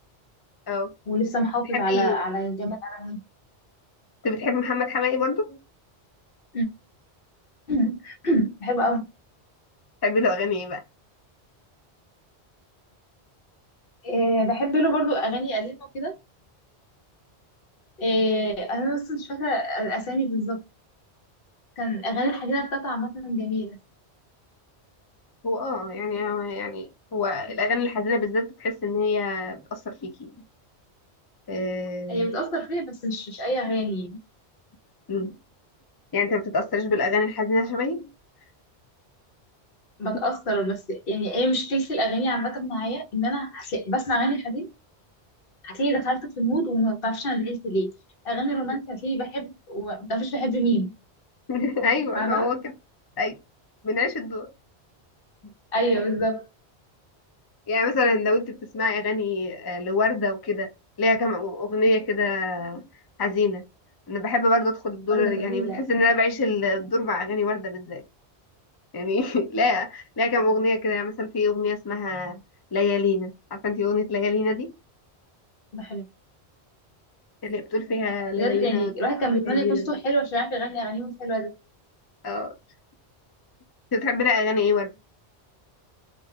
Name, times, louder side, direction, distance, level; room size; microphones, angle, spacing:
voice 1, 1.1-3.2 6.5-6.7 7.7-9.0 14.0-16.1 18.0-20.6 21.8-23.8 32.1-34.2 40.0-44.7 45.6-47.9 48.2-50.9 52.1-52.5 55.7-56.4 65.1-65.8 75.7-76.0 78.4-81.5, equal, 60° left, 1.0 m, -26 dB
voice 2, 1.7-2.2 4.2-5.6 10.0-10.8 25.4-30.3 31.5-32.3 35.1-35.3 36.1-38.1 51.5-52.7 53.2-53.4 53.8-54.5 57.7-60.7 61.0-62.8 63.2-63.6 64.1-68.0 68.9-72.4 72.7-74.7 77.4-78.9 79.5-79.8 82.2-82.5 83.9-84.9, left 3 dB, 35° left, 0.4 m, -25 dB
2.5 x 2.2 x 3.5 m
omnidirectional pair, 1.1 m